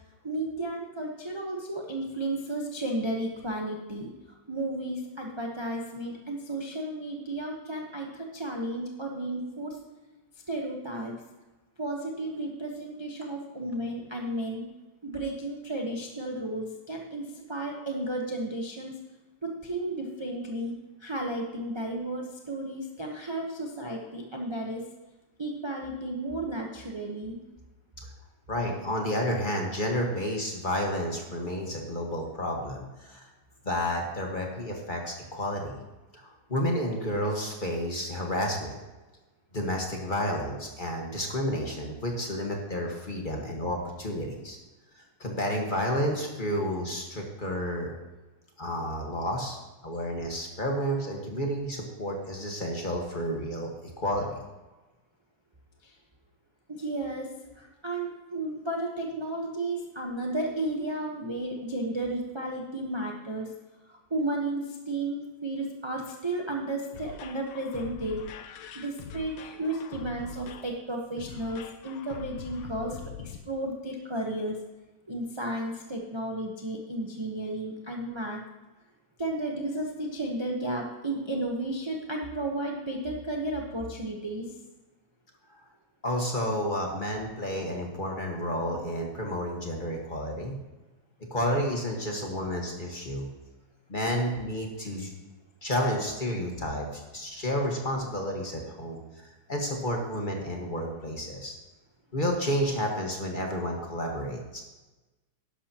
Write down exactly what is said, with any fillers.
Media and culture also influences gender equality. Movies, advertisement, and social media can either challenge or reinforce stereotypes. Positive representation of women and men breaking traditional roles can inspire younger generations to think differently. Highlighting diverse stories can help society embrace equality more naturally. Right. On the other hand, gender based violence remains a global problem that directly affects equality. Women and girls face harassment, domestic violence, and discrimination, which limit their freedom and opportunities. Combating violence through stricter uh, laws, awareness programs, and community support is essential for real equality. Yes, and but technology is another area where gender equality matters. Women in STEAM fields are still underst- underrepresented, despite huge demands of tech professionals, encouraging girls to explore their careers in science, technology, engineering, and math can reduce the gender gap in innovation and provide better career opportunities. Also, uh, men play an important role in promoting gender equality. Equality isn't just a woman's issue. Men need to challenge stereotypes, share responsibilities at home, and support women in workplaces. Real change happens when everyone collaborates.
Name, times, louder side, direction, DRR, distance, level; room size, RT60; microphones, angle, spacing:
voice 1, 0.2-4.1 4.5-9.8 10.5-11.2 11.8-14.7 15.0-19.0 19.4-24.8 25.4-27.4 55.8-55.9 56.7-63.5 63.9-68.2 68.7-74.6 75.1-78.4 79.2-84.5, right 1 dB, 25° right, 0 dB, 0.6 m, -33 dB
voice 2, 28.5-33.3 33.6-35.8 36.1-38.8 39.5-44.6 44.9-47.9 48.6-49.6 49.8-54.4 85.5-85.6 86.0-90.5 91.3-93.3 93.9-95.1 95.6-101.5 102.1-104.6, equal, 25° left, 0 dB, 1.5 m, -31 dB
sound 1, 66.9-73.4, left 7 dB, 85° left, 1.6 m, -43 dB
12.0 x 11.0 x 2.9 m, 1.1 s
omnidirectional pair, 2.2 m